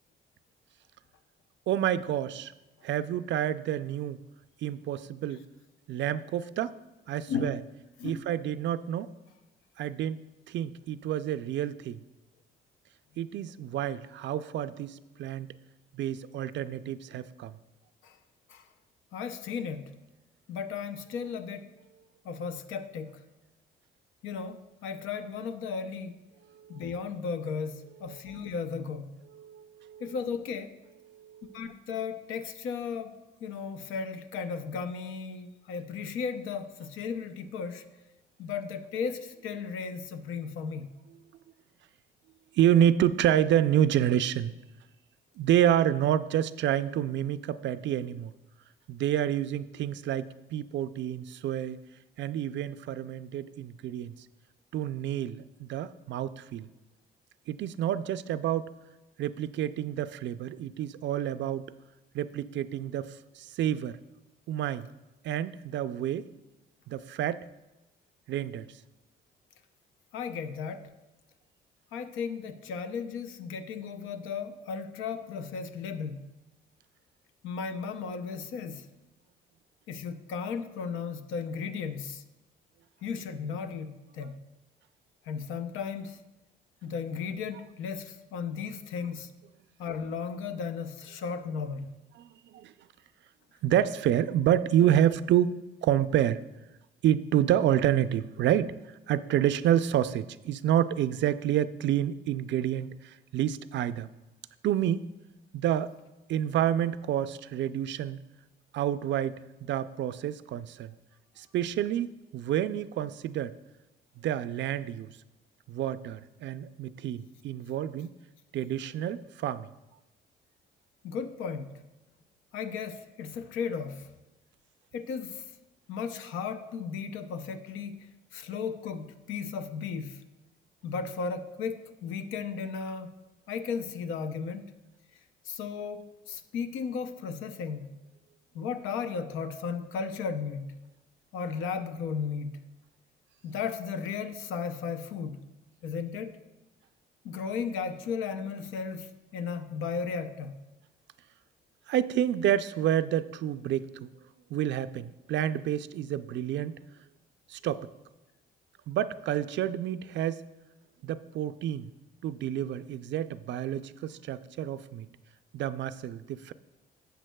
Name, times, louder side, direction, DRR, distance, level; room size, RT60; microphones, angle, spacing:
voice 1, 1.7-2.5 2.8-4.2 4.6-5.4 5.9-6.8 7.1-7.6 8.0-9.1 9.8-10.2 10.5-12.0 13.2-15.5 15.9-17.6 26.6-26.8 29.3-30.2 31.1-31.7 42.5-44.5 45.4-48.3 48.9-51.8 52.2-54.1 54.7-56.7 57.5-58.7 59.2-61.7 62.1-64.0 64.5-64.9 65.2-66.3 66.9-67.5 68.3-68.7 92.2-92.7 93.6-96.4 97.0-98.7 99.1-104.1 104.6-105.1 105.5-105.9 106.3-108.2 108.7-110.9 111.4-113.5 114.2-115.1 115.7-118.1 118.5-119.7 151.9-154.1 154.5-156.7 157.5-157.9 158.9-160.4 161.0-161.9 162.2-165.1 165.5-166.5, right 11 dB, 65° right, 14 dB, 0.4 m, -28 dB
voice 2, 19.1-19.9 20.5-21.7 22.2-23.2 24.2-26.1 26.7-29.1 30.0-30.8 31.5-37.8 38.4-40.9 70.1-70.9 71.9-76.2 77.4-78.8 79.9-82.2 83.0-84.4 85.3-86.2 86.8-89.3 89.8-92.0 121.0-121.7 122.5-124.1 124.9-125.5 125.9-128.1 128.3-130.2 130.8-133.1 133.5-134.7 135.5-137.9 138.5-140.8 141.3-142.6 143.4-145.4 145.8-146.4 147.2-150.6, left 6 dB, 90° left, 9 dB, 0.6 m, -35 dB
12.5 x 8.1 x 2.3 m, 1.0 s
cardioid pair, 90°, 20 cm